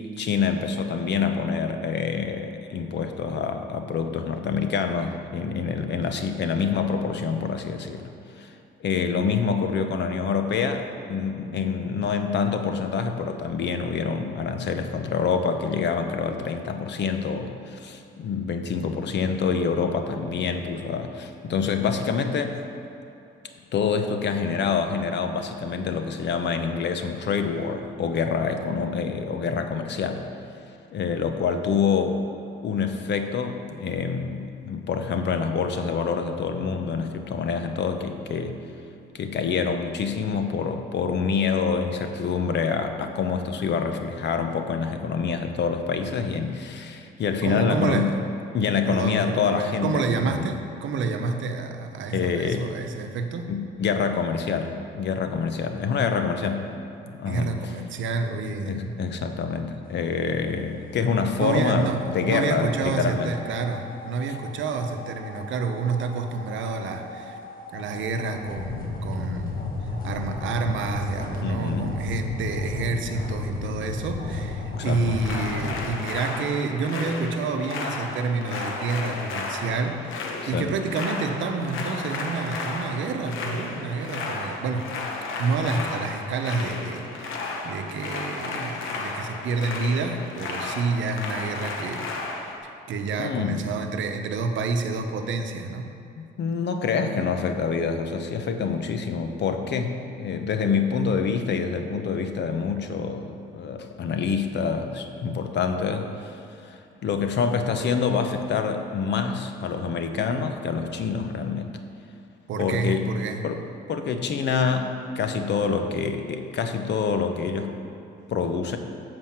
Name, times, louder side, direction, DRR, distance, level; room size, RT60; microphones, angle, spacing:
voice 1, 0.2-8.1 8.4-8.5 8.8-22.6 23.7-30.2 30.9-32.2 32.6-38.6 39.1-48.1 48.5-50.5 52.1-52.7 53.5-56.6 57.0-57.5 58.7-63.3 71.4-71.9 74.8-75.2 80.5-80.7 93.2-93.6 96.2-111.8 112.6-113.1 113.4-113.6 113.9-117.7 118.3-118.8, left 6 dB, 60° left, 6 dB, 0.8 m, -26 dB
voice 2, 47.4-48.2 48.9-53.5 56.4-56.5 57.3-58.9 61.4-67.4 67.7-85.0 85.4-92.1 92.6-95.9 112.5-113.4, right 4 dB, 75° right, 6 dB, 0.8 m, -29 dB
sound 1, 61.5-75.8, left 3 dB, 45° left, 1.3 m, -34 dB
sound 2, 74.8-92.6, left 3 dB, 85° left, 1.0 m, -33 dB
7.5 x 4.9 x 7.3 m, 2.7 s
cardioid pair, 90°, 20 cm